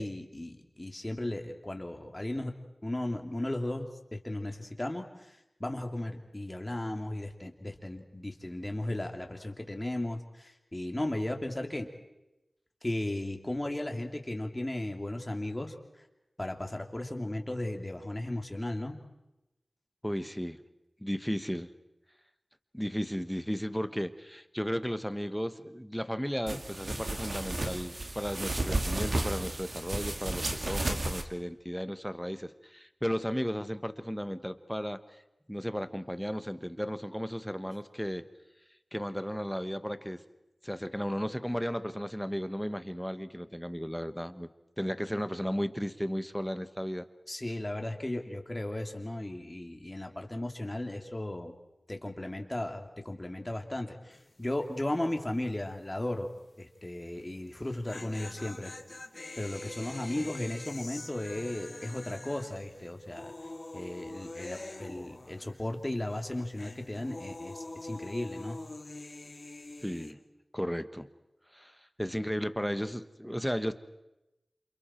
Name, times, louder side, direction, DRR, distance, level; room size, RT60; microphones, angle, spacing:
voice 1, 0.0-2.5 2.8-5.0 5.6-11.9 12.8-15.7 16.4-19.0 47.3-51.5 51.9-56.3 56.6-58.7 59.4-63.3 63.7-68.6, left 1 dB, 25° left, 4 dB, 2.9 m, -35 dB
voice 2, 20.0-20.6 21.0-21.7 22.7-35.0 35.5-38.2 38.9-40.2 40.6-44.5 44.8-47.1 60.2-60.3 69.8-70.2 70.5-71.1 71.5-73.7, equal, 5° left, 11 dB, 1.2 m, -34 dB
sound 1, 26.5-31.2, right 2 dB, 55° right, 2.4 m, -33 dB
sound 2, 54.1-54.5 54.7-54.8 57.5-65.8 66.1-70.1, left 2 dB, 50° left, 1.9 m, -45 dB
28.5 x 28.0 x 4.5 m, 0.95 s
wide cardioid pair, 55°, 0 cm